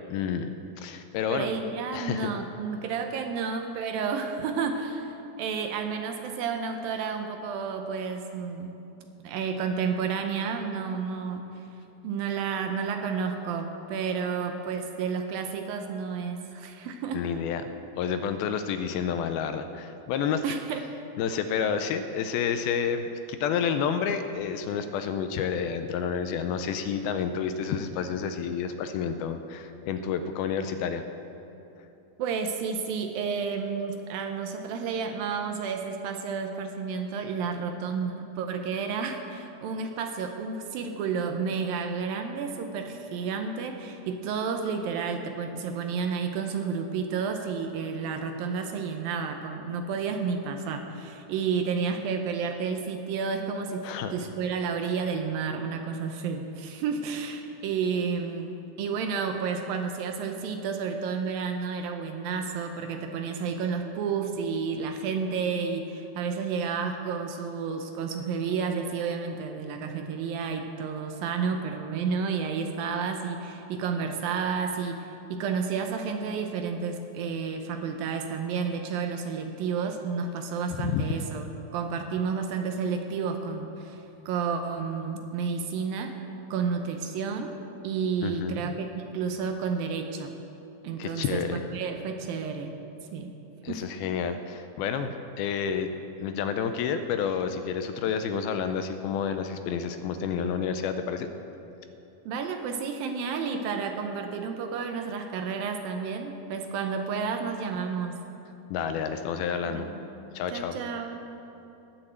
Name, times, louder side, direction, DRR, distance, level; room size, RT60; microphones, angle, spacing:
voice 1, 0.1-1.5 1.9-2.3 17.1-17.7 18.0-20.4 21.2-31.0 53.8-54.1 80.8-81.2 88.2-88.8 91.0-91.6 93.6-95.9 96.2-101.3 108.7-109.9 110.3-110.8, left 7 dB, 80° left, 8 dB, 2.4 m, -30 dB
voice 2, 1.3-8.7 9.2-11.5 12.0-17.3 20.4-20.8 32.2-86.2 86.5-87.6 87.8-90.4 90.8-92.7 93.1-93.3 93.7-93.9 102.3-108.2 109.6-110.0 110.5-111.3, right 5 dB, 75° right, 5 dB, 2.3 m, -31 dB
19.0 x 6.5 x 7.8 m, 2.9 s
omnidirectional pair, 4.5 m